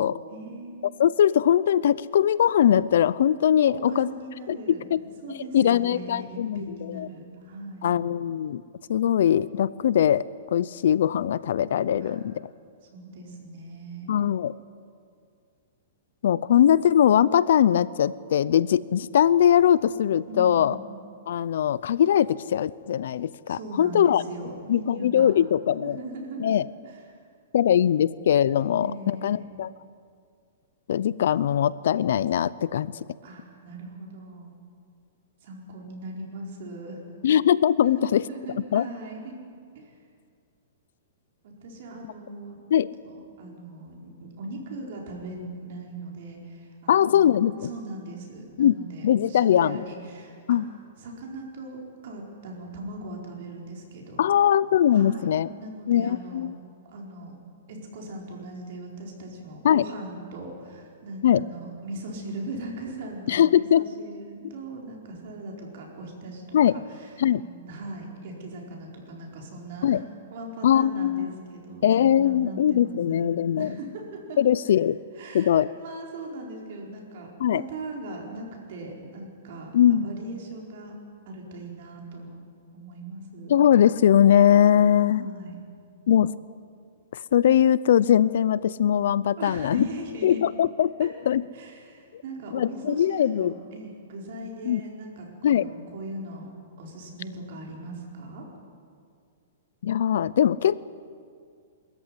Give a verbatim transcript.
そうすると本当に炊き込みご飯だったら本当におかずいらない感じなので、あの、すごい楽で美味しいご飯が食べられるんで。そうですね。はい。もう献立もワンパターンになっちゃって、で、じ時短でやろうとするうん。と、あの、限られてきちゃうじゃないですか。そうなん本当はですよ。煮込み料理とかもね、したらいいんですけれども、なかなかええ時間ももったいないなって感じで。あ、なるほど。参考になります。本当ですか？はい。私はあの、はい。おあの、お肉が食べないので、ああ、そうなんでの、す。そうなんです。うん。なので、おっベジタリアン。しゃるように、あ、あ、魚とか、あの、卵は食べるんですけあど、あ、そうなんですはい。ね。なので、あね。の、あの、悦子さんと同じで私たちもごはい。飯と、な、はい。あの、味噌汁、具だくさんの味噌汁と、なんかサラダとかおひたしとはい。か、はい。はい、焼き魚とか、なんかそんな はい。ワンパターンなんですけど、ああ、ええ、そんなんなっいいてます。ですね、でも。ヘルシー、すごい。まあそうなんですけど、なんかはい。パターンがなくて、なんかあうん。バリエーションがあるといいなと思います。そうですよね。はい。もう、それ言うと全然私もワンパターンなんですけど、いえいえいえ。本当に。なんかまあ、とお味噌りあえず、汁の、え、具材うん、で、なんかあの、はい。こういうのおすすめとかありますか？いやー、でも結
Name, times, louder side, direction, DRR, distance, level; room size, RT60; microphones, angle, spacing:
voice 1, 0.3-1.0 3.6-7.9 12.0-12.2 12.8-14.1 20.3-20.9 23.5-25.3 25.8-26.6 26.9-27.0 27.7-28.0 28.6-29.5 33.2-34.5 35.4-37.0 37.8-39.4 39.7-40.0 41.4-42.7 43.0-47.3 47.6-50.6 51.0-54.2 54.9-56.5 56.9-57.4 57.7-63.4 63.7-70.0 70.3-74.4 75.1-80.9 81.3-82.4 82.7-83.5 84.8-85.6 89.4-90.4 91.0-91.1 91.5-96.5 96.8-98.5, right 2 dB, 50° right, 0 dB, 4.6 m, -39 dB
voice 2, 0.8-4.1 4.5-5.0 5.5-7.1 7.8-8.6 8.9-12.5 14.1-14.5 16.2-20.8 21.3-24.2 24.7-26.0 26.4-26.6 27.5-29.7 30.9-33.0 37.2-38.2 38.7-38.8 42.7-42.9 46.9-47.7 48.6-48.8 49.0-49.8 50.5-50.7 54.2-55.5 55.9-56.5 59.6-59.8 61.2-61.4 63.3-63.9 66.5-66.7 67.2-67.4 69.8-70.0 70.6-71.3 71.8-73.7 74.4-75.0 75.3-75.7 77.4-77.6 79.7-80.1 83.5-85.2 86.1-86.3 87.1-89.9 90.2-91.4 92.5-93.5 94.6-94.8 95.4-95.7 99.8-100.9, left 10 dB, 60° left, 19 dB, 0.5 m, -21 dB
22.0 x 14.0 x 9.7 m, 2.2 s
hypercardioid pair, 170°, 0 cm